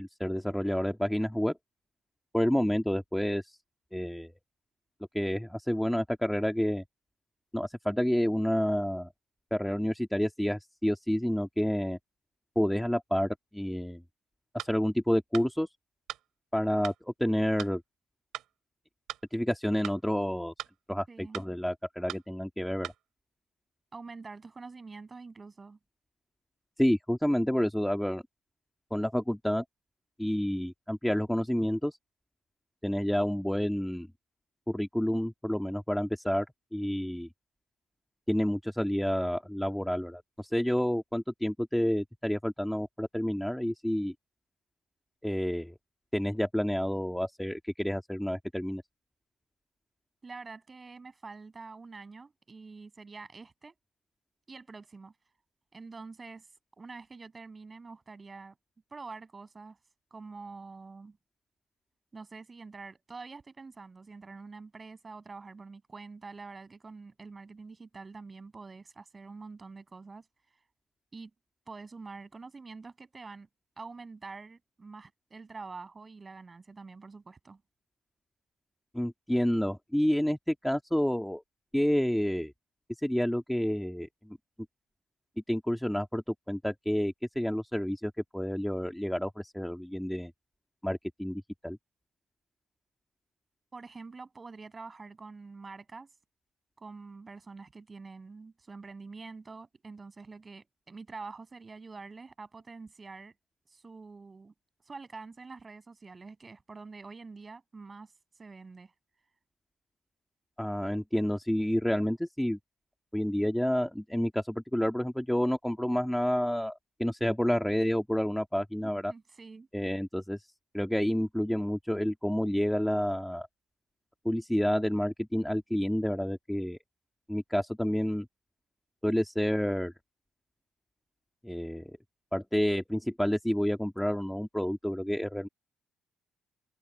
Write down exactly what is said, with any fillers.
el ser desarrollador de páginas web por el momento. Después, eh, lo que hace bueno esta carrera que no hace falta que una carrera universitaria sigas sí o sí, sino que podés a la par eh, hacer algún tipo de cursos para obtener certificación en otros, en otros Sí, aspectos de la carrera que tengan que ver, ¿verdad? aumentar tus conocimientos incluso. Sí, justamente por eso, a ver, con la facultad y ampliar los conocimientos, tenés ya un buen currículum, por lo menos para empezar, y tiene mucha salida laboral, ¿verdad? No sé yo cuánto tiempo te, te estaría faltando para terminar y si eh, tenés ya planeado hacer, qué querés hacer una vez que termines. La verdad que me falta un año y sería este y el próximo. Entonces, una vez que yo termine, me gustaría probar cosas como, no sé si entrar, todavía estoy pensando si entrar en una empresa o trabajar por mi cuenta. La verdad que con el marketing digital también podés hacer un montón de cosas y podés sumar conocimientos que te van a aumentar más el trabajo y la ganancia también, por supuesto. Entiendo. Y en este caso, ¿qué, qué sería lo que, mm, mm, si te incursionás por tu cuenta, qué, qué serían los servicios que puede lle- llegar a ofrecer alguien de marketing digital? Por ejemplo, podría trabajar con marcas, con personas que tienen su emprendimiento. Entonces, lo que mi trabajo sería ayudarles a potenciar su, su alcance en las redes sociales, que es por donde hoy en día más se vende. Ah, entiendo, sí, y realmente sí, hoy en día ya, en mi caso particular, por ejemplo, yo no compro más nada que no sea por las redes o por alguna página, ¿verdad? Sí, Eh, entonces, creo que ahí influye mucho el cómo llega la publicidad del marketing al cliente, ¿verdad? De que en mi caso también suele ser eh, parte principal de si voy a comprar o no un producto, creo que es realmente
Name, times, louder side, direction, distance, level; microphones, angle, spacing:
voice 1, 0.0-1.6 2.3-3.6 3.9-4.3 5.1-6.8 7.5-9.1 9.5-12.0 12.6-14.0 14.5-15.7 16.5-17.8 19.3-20.5 20.9-22.9 26.8-28.2 28.9-29.6 30.2-32.0 32.8-34.1 34.7-36.5 36.7-37.3 38.3-44.1 45.2-45.7 46.1-48.8 78.9-81.4 81.7-82.5 83.0-84.4 85.5-90.3 90.8-91.8 110.6-112.6 113.1-119.1 119.7-120.4 120.7-123.5 124.2-126.8 127.3-128.3 129.0-129.9 131.4-132.0 132.3-135.5, equal, 5° left, 1.9 m, -29 dB
sound 1, 14.6-14.8 15.3-15.5 16.1-16.2 16.8-17.0 17.6-17.8 18.3-18.5 19.1-19.3 19.8-20.0 20.6-20.7 21.3-21.5 22.1-22.2 22.8-23.0, right 13 dB, 85° right, 3.8 m, -39 dB
voice 2, 21.1-21.5 23.9-25.8 50.2-53.7 54.5-55.1 55.7-56.5 56.8-58.5 58.9-59.8 60.1-61.2 62.1-70.2 71.1-71.3 71.7-73.5 73.8-77.6 93.7-96.1 96.8-103.3 103.7-104.5 104.8-108.9 119.1-119.7, right 4 dB, 30° right, 7.4 m, -46 dB
cardioid pair, 90°, 0 cm